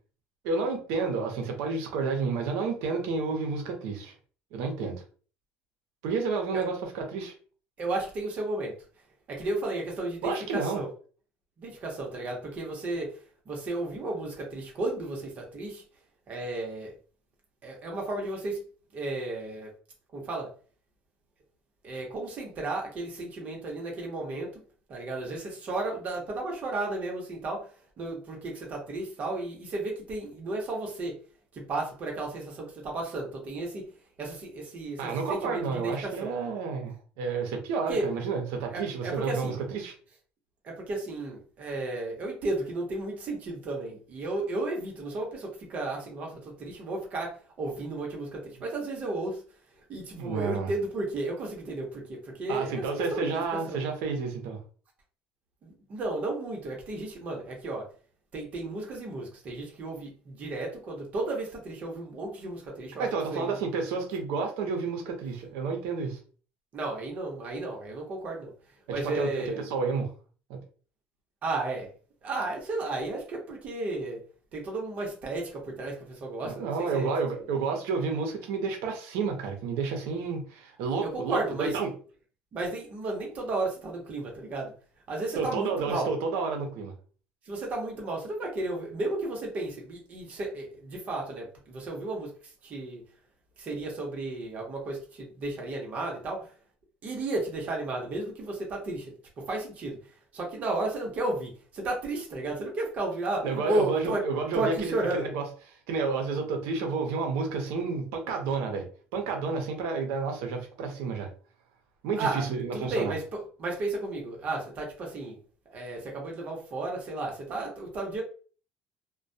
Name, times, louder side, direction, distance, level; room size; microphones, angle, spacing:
voice 1, 0.4-4.1 4.5-5.0 6.0-7.3 10.2-10.8 35.0-39.9 50.2-50.7 52.5-54.6 63.0-66.2 68.9-70.1 70.5-70.6 76.4-81.9 85.4-86.9 103.4-105.4 105.9-108.9 109.1-111.3 112.0-113.1, right 4 dB, 80° right, 0.7 m, -30 dB
voice 2, 7.8-8.7 9.3-10.9 11.6-13.2 13.4-15.8 16.3-16.9 17.6-18.6 18.9-19.7 20.1-20.5 21.8-24.5 24.9-31.2 31.5-33.9 34.2-36.3 37.9-38.0 38.7-39.6 40.6-49.4 49.9-52.8 53.1-53.4 53.7-53.8 55.6-57.9 58.3-63.6 66.7-68.5 68.9-69.7 71.4-71.9 72.2-74.2 74.5-77.4 81.0-81.8 82.5-84.7 85.1-86.1 87.4-92.3 92.6-93.0 93.6-96.5 97.0-100.0 100.3-104.2 104.5-105.3 112.2-115.4 115.7-118.2, right 2 dB, 35° right, 0.9 m, -33 dB
2.2 x 2.2 x 2.6 m
cardioid pair, 145°, 4 cm